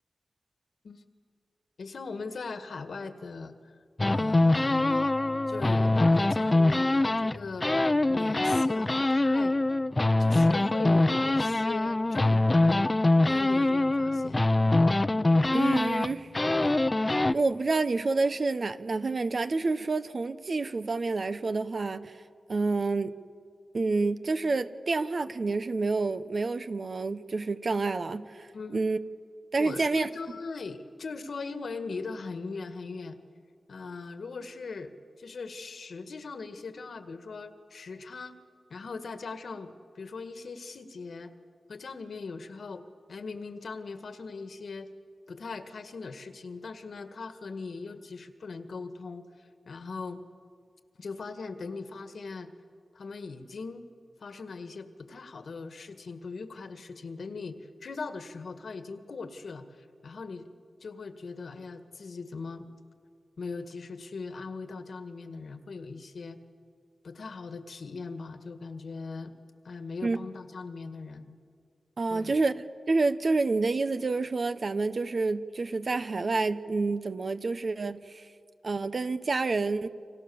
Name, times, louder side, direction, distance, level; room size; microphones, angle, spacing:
voice 1, 1.8-3.8 4.0-5.1 5.5-7.7 8.1-9.6 10.2-12.9 13.2-14.5 28.5-28.8 29.6-33.2 33.7-38.4 38.7-41.3 41.7-42.8 43.1-44.9 45.3-50.2 51.0-52.5 52.9-53.9 54.2-60.5 60.8-62.7 63.4-66.4 67.0-69.3 69.6-71.4 72.1-72.4, left 4 dB, 75° left, 1.9 m, -40 dB
sound 1, 4.0-7.4 7.6-17.3, left 2 dB, 25° left, 0.7 m, -24 dB
voice 2, 15.5-16.3 17.3-22.2 22.5-23.1 23.7-29.0 29.5-30.1 70.0-70.2 72.0-78.3 78.6-79.9, right 3 dB, 55° right, 1.2 m, -28 dB
29.5 x 25.5 x 7.2 m
cardioid pair, 65°, 0 cm